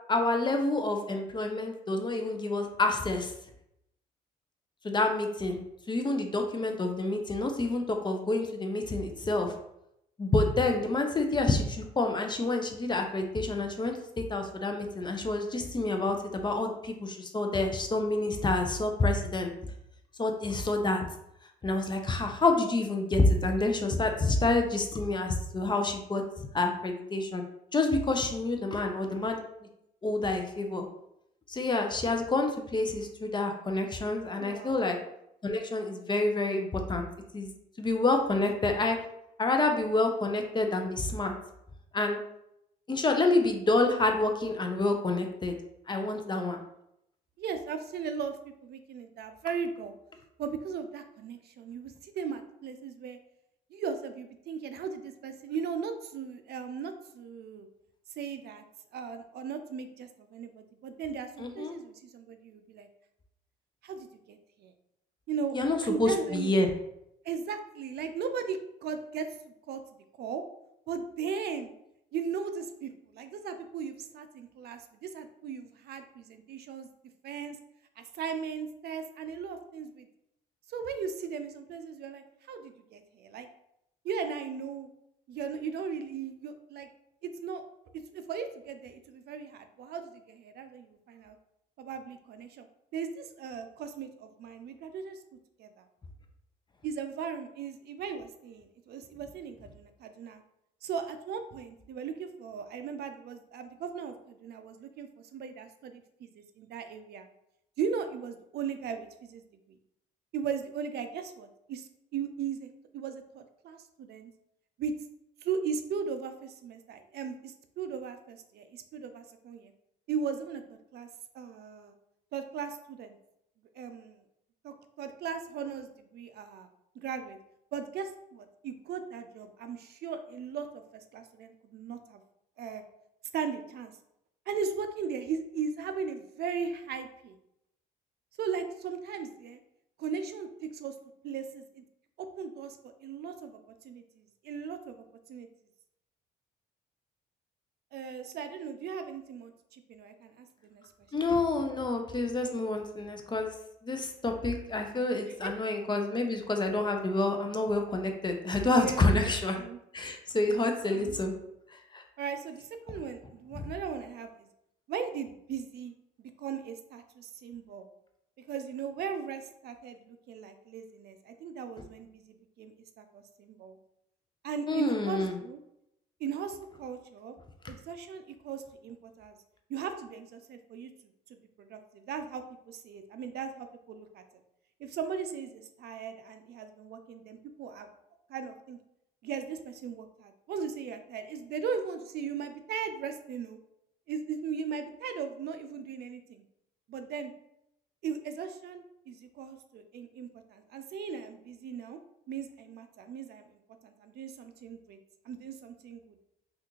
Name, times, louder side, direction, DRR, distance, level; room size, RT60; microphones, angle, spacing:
voice 1, 0.1-3.3 4.8-5.6 5.9-9.5 10.2-19.5 20.2-21.0 21.6-26.2 26.5-27.4 27.7-29.4 30.0-30.9 31.5-35.0 35.4-37.1 37.3-37.5 37.8-39.0 39.4-41.3 41.9-42.2 42.9-45.5 45.9-46.6 61.4-61.8 65.5-66.7 151.1-153.5 153.8-159.6 159.9-161.3 161.7-162.0 162.9-163.1 163.5-163.7 174.7-175.4, left 2 dB, 25° left, 4 dB, 0.6 m, -28 dB
voice 2, 34.4-34.8 38.3-38.4 47.4-48.4 48.6-50.0 50.4-53.2 53.7-57.7 58.2-58.6 58.9-62.9 63.8-64.7 65.3-65.6 65.8-66.6 67.2-69.3 69.7-69.8 70.2-70.4 70.9-71.7 72.1-76.9 77.2-77.6 78.0-80.1 80.7-83.5 84.0-84.9 85.3-86.9 87.2-87.6 87.9-91.4 91.8-92.7 92.9-95.2 95.6-95.8 96.8-100.4 100.8-107.3 107.8-109.8 110.3-114.3 114.8-114.9 115.4-119.7 120.1-121.1 121.3-121.9 122.3-123.2 123.8-124.2 124.6-126.7 127.0-127.4 127.7-132.2 132.6-132.8 133.3-133.9 134.5-137.4 138.4-139.6 140.0-140.5 140.7-140.9 141.2-141.8 142.2-143.6 143.8-144.0 144.4-145.5 147.9-150.8 155.2-155.5 158.7-159.8 160.5-161.2 162.2-164.5 164.9-165.9 166.2-167.9 168.5-173.8 174.4-175.6 176.2-177.3 177.7-179.4 179.7-180.9 181.6-184.2 184.8-187.9 188.3-188.8 189.2-193.6 194.1-196.4 196.9-197.3 198.0-202.0 202.3-205.0 205.3-206.1, right 6 dB, 65° right, 8 dB, 0.4 m, -38 dB
3.5 x 2.5 x 3.0 m, 0.80 s
supercardioid pair, 75°, 18 cm